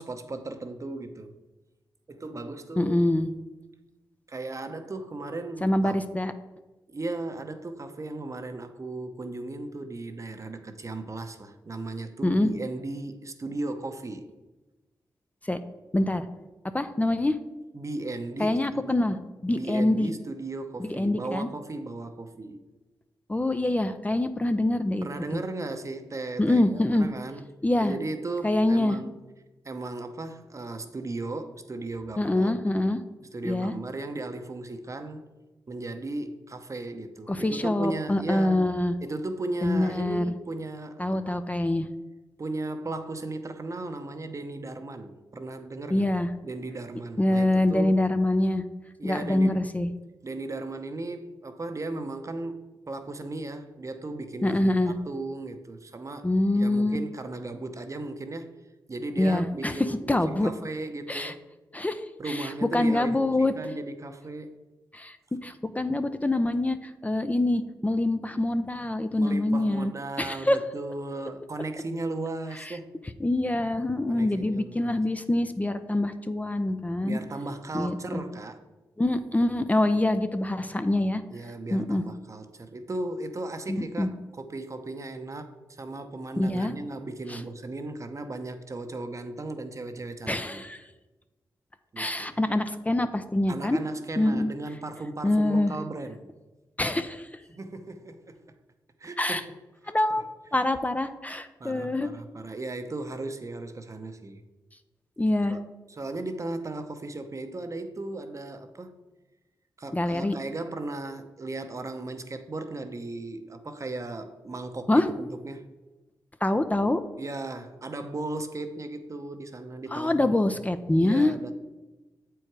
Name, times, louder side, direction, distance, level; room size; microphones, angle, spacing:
voice 1, 0.0-1.3 2.1-3.0 4.3-6.0 6.9-14.3 17.7-19.0 19.5-22.6 25.0-27.5 27.8-29.2 29.6-32.6 33.3-35.4 35.7-38.7 39.0-41.4 42.4-46.1 46.4-48.0 49.0-49.6 50.2-61.4 62.2-64.5 69.1-72.9 74.1-75.0 77.0-78.6 81.3-90.7 91.9-92.3 93.5-96.3 97.5-98.4 99.0-99.5 101.6-104.4 105.5-105.6 105.9-108.9 109.8-115.7 117.2-120.5 121.0-121.5, right 2 dB, 40° right, 0.8 m, -36 dB
voice 2, 2.8-3.3 5.6-6.3 12.2-12.5 15.5-15.6 15.9-16.3 16.7-17.4 18.4-19.2 19.4-20.1 20.8-21.5 23.3-25.1 25.3-25.4 26.4-27.1 27.6-27.9 28.4-29.0 32.2-33.0 33.4-33.7 37.3-39.0 39.6-40.4 41.0-41.9 45.9-46.3 47.2-48.6 49.0-49.9 54.4-54.9 56.2-57.0 59.2-60.5 61.1-61.3 61.7-63.5 64.9-65.2 65.4-69.9 70.2-70.6 72.6-72.7 73.2-77.2 77.7-78.2 79.0-81.2 81.7-82.0 83.7-84.1 86.4-86.7 87.3-87.4 90.3-90.8 92.0-93.8 94.2-94.5 95.2-95.8 96.8-97.3 99.2-99.4 99.9-102.1 105.2-105.6 109.9-110.4 114.9-115.1 116.4-117.0 119.9-121.3, left 1 dB, 20° left, 0.5 m, -25 dB
7.6 x 4.6 x 4.7 m
supercardioid pair, 45°, 8 cm